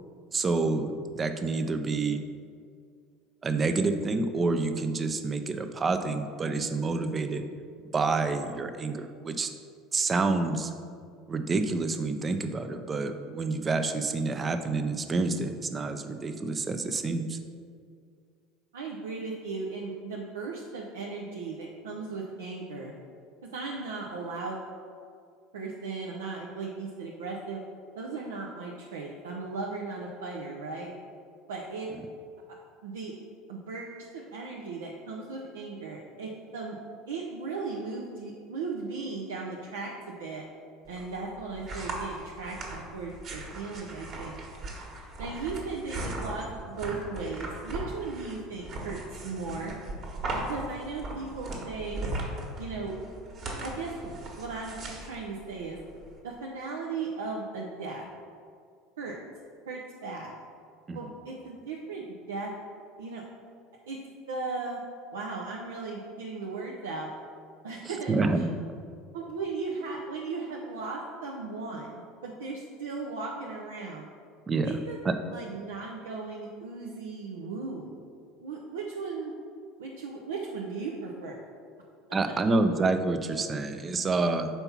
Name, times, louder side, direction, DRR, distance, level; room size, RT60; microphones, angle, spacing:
voice 1, 0.3-2.2 3.4-7.4 7.9-9.5 9.9-10.7 11.3-17.4 60.9-61.0 68.1-68.5 74.5-74.8 75.0-75.2 82.1-84.5, right 3 dB, 25° right, 8 dB, 0.5 m, -28 dB
voice 2, 18.7-22.9 23.4-24.7 25.5-27.6 28.0-30.9 31.5-31.9 32.8-33.1 33.5-36.8 37.1-40.4 40.9-44.4 45.2-46.5 46.8-49.7 50.3-52.1 52.6-53.0 53.6-53.9 54.4-55.8 56.2-58.1 59.0-59.2 59.7-60.3 60.9-62.5 63.0-63.2 63.9-64.0 64.3-64.8 65.1-67.1 67.6-68.5 69.1-71.9 72.2-74.1 74.6-75.0 75.3-77.9 78.4-79.3 79.8-81.4, right 4 dB, 70° right, -2 dB, 0.6 m, -37 dB
sound 1, 40.9-56.2, right 2 dB, 40° right, 1.4 m, -38 dB
5.5 x 4.4 x 5.7 m, 2.3 s
figure-of-eight pair, 70°, 0 cm